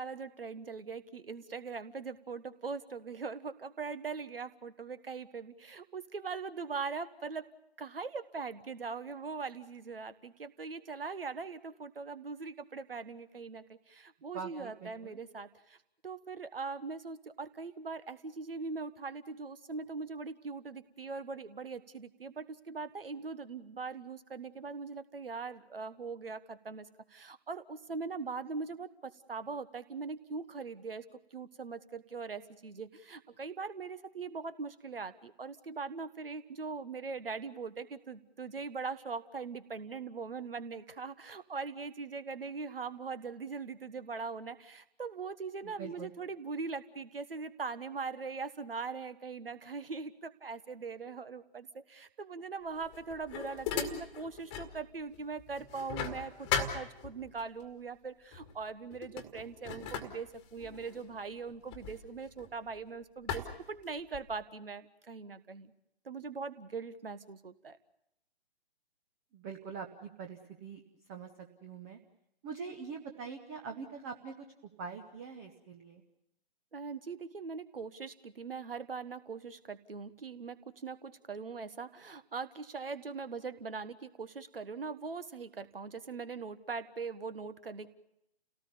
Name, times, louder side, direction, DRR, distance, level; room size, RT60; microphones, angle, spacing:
voice 1, 0.0-7.5 7.8-15.8 16.0-31.0 31.3-65.7 66.0-67.8 76.7-87.9, right 4 dB, 65° right, 14 dB, 1.5 m, -41 dB
voice 2, 14.3-15.2 45.6-46.1 69.3-70.8 71.1-72.0 72.4-74.5 74.8-76.0, right 5 dB, 15° right, 4 dB, 0.9 m, -44 dB
sound 1, 52.7-54.8 55.1-57.4 58.3-58.6 58.9-62.8 63.3-64.4, left 7 dB, 15° left, 1.7 m, -38 dB
29.5 x 18.0 x 6.9 m, 0.82 s
figure-of-eight pair, 135°, 32 cm